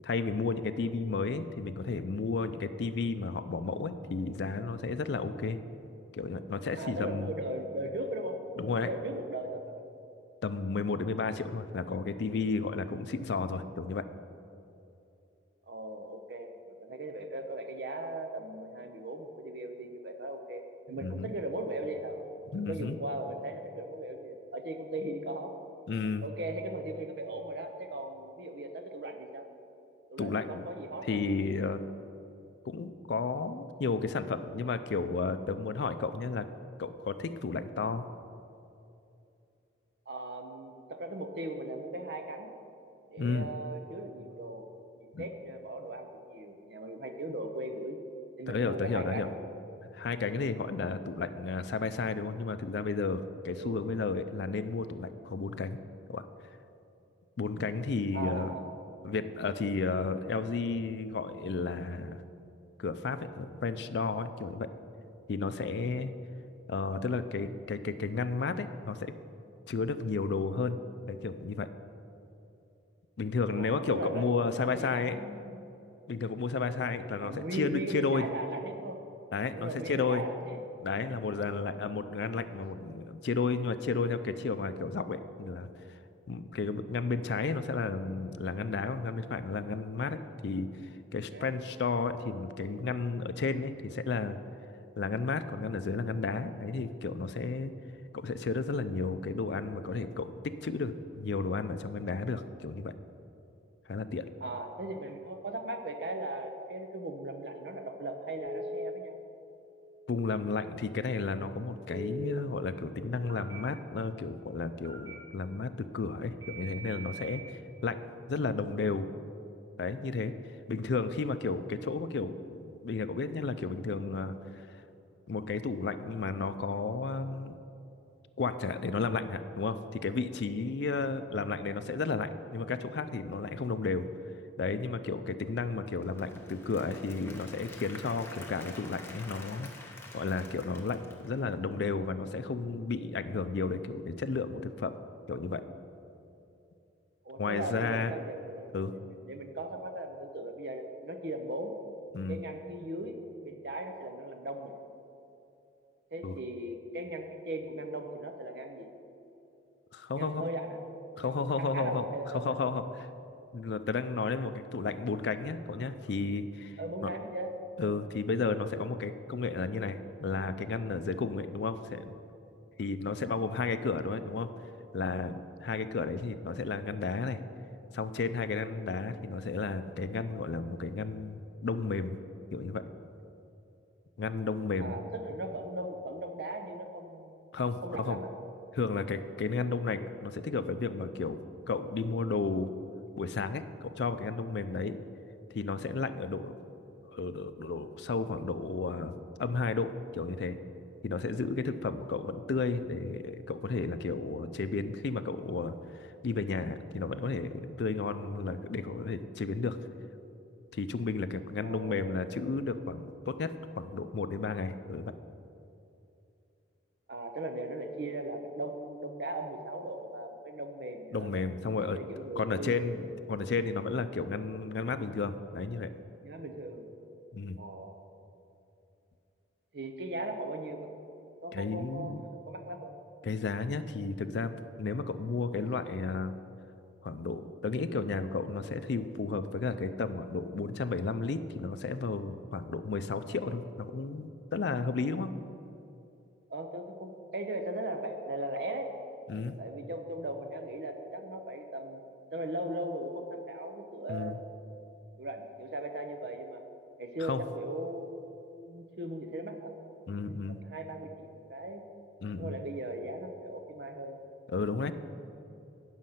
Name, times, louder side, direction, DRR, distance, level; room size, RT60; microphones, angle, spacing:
voice 1, 0.0-5.6 6.1-7.3 8.6-8.9 10.4-14.0 20.9-21.3 22.5-23.0 25.9-26.2 30.2-30.7 31.1-31.8 32.6-36.5 36.8-38.0 43.2-43.5 45.1-45.2 48.5-49.3 49.9-55.8 56.1-56.2 57.4-58.5 59.0-62.2 62.8-64.7 65.3-66.1 66.7-69.1 69.7-70.8 71.1-71.7 73.2-75.2 76.1-78.2 79.3-80.2 80.8-85.7 86.3-90.7 91.1-94.4 95.0-97.7 98.1-102.9 103.9-104.3 110.1-118.0 118.3-119.1 119.8-120.3 120.7-124.6 125.3-127.5 128.4-134.1 134.6-144.9 145.3-145.6 147.4-148.1 148.7-148.9 152.1-152.4 156.2-156.3 159.9-160.4 161.2-162.1 162.4-163.1 163.5-167.1 167.8-172.1 172.8-174.5 174.9-177.4 177.9-182.2 182.5-182.8 184.2-184.9 187.5-188.2 188.7-191.4 191.7-192.7 193.2-195.0 195.5-196.5 197.1-199.1 199.4-200.6 201.0-209.8 210.7-215.1 221.1-222.0 222.4-225.9 227.3-227.6 231.5-232.2 233.2-236.4 237.0-245.3 249.3-249.5 254.1-254.4 257.2-257.4 260.1-260.6 262.2-262.6 264.5-264.9, left 4 dB, 60° left, 12 dB, 0.4 m, -33 dB
voice 2, 6.8-9.8 15.7-22.2 22.5-25.5 26.2-29.5 30.1-31.2 40.1-42.5 43.1-44.7 45.2-48.0 48.4-49.3 50.6-50.7 53.6-54.0 58.1-58.7 73.5-75.7 76.5-76.8 77.2-79.0 79.5-80.6 81.6-81.8 91.3-91.8 104.4-109.2 147.2-151.8 152.3-154.8 156.1-158.9 160.1-160.8 161.1-162.6 166.8-167.6 184.8-187.3 187.8-188.3 211.6-212.2 217.1-221.3 221.8-222.8 226.2-226.9 227.6-228.0 229.7-231.0 231.4-232.9 246.5-248.9 249.6-252.0 252.3-254.4 255.2-256.6 257.0-258.3 258.6-259.7 260.3-261.8 262.4-264.2, right 1 dB, 60° right, 7 dB, 0.7 m, -38 dB
Telephone, 108.4-108.9 111.9-112.4 113.3-113.6 114.8-115.1 116.4-117.4, equal, 20° right, 1.1 m, -40 dB
Applause / Crowd, 135.9-141.9, left 2 dB, 15° left, 0.6 m, -49 dB
9.0 x 6.3 x 5.6 m, 2.7 s
head